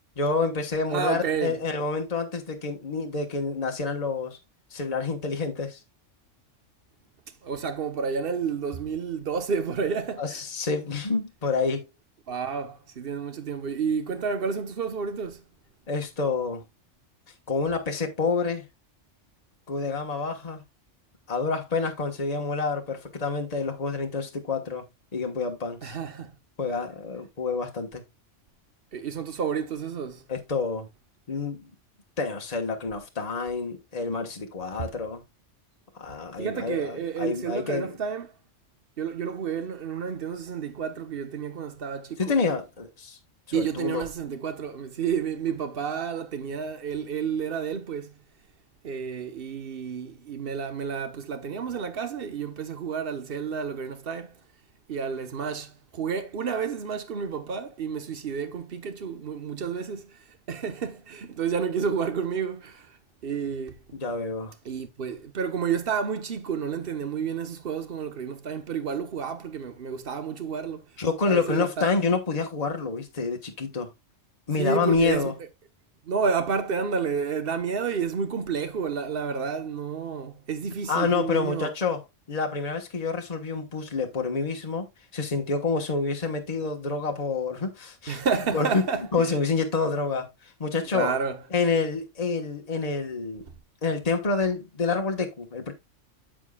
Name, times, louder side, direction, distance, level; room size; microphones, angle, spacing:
voice 1, 0.2-4.4 4.7-5.8 10.2-11.9 15.9-16.6 17.5-18.6 19.7-20.6 21.3-24.8 25.1-26.0 26.6-28.0 30.3-30.9 31.3-31.7 32.2-35.2 36.0-37.9 42.2-43.2 43.5-44.0 63.9-64.5 71.0-73.9 74.5-75.3 80.9-82.0 82.3-84.9 85.1-88.2 88.5-88.8 89.1-90.3 90.6-91.1 91.5-93.4 93.8-95.7, left 4 dB, 30° left, 1.4 m, -28 dB
voice 2, 0.9-1.6 7.4-10.4 12.3-15.4 25.8-26.3 28.9-30.2 34.8-34.9 36.4-38.3 39.0-42.3 43.5-48.1 48.8-54.4 54.9-60.2 60.5-63.0 63.2-63.8 64.6-70.8 71.3-71.9 74.6-75.3 76.1-81.7 88.1-89.4 90.9-91.4, right 6 dB, 50° right, 1.2 m, -30 dB
9.2 x 7.6 x 2.3 m
omnidirectional pair, 1.3 m